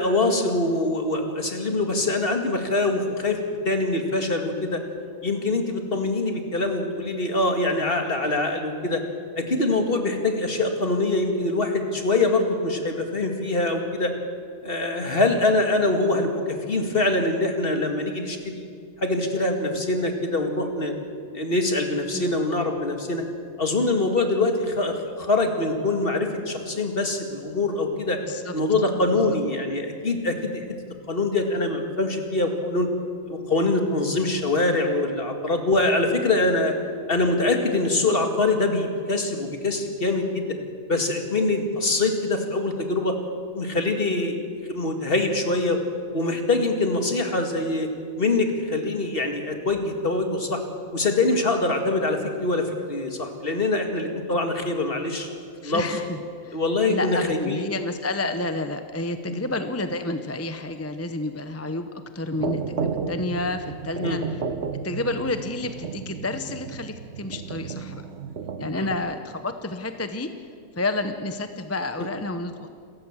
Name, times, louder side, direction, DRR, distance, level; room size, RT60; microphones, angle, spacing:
voice 1, 0.0-3.4 3.6-4.8 5.2-9.0 9.4-14.1 14.6-18.7 19.0-20.9 21.3-23.2 23.6-28.2 28.5-30.6 31.1-32.9 33.3-36.7 37.1-40.6 40.9-43.1 43.5-44.4 44.7-45.8 46.1-47.9 48.2-50.6 50.9-55.3 55.6-55.9 56.5-57.7 59.2-59.4 64.0-64.2 68.6-68.9, left 2 dB, 45° left, 4 dB, 2.3 m, -24 dB
voice 2, 55.6-56.6 56.9-64.4 64.8-68.0 68.6-70.5 70.8-72.7, left 2 dB, 15° left, 8 dB, 0.7 m, -30 dB
sound 1, 62.3-68.9, right 6 dB, 55° right, 1.3 m, -33 dB
27.5 x 15.0 x 7.4 m, 2.3 s
omnidirectional pair, 1.4 m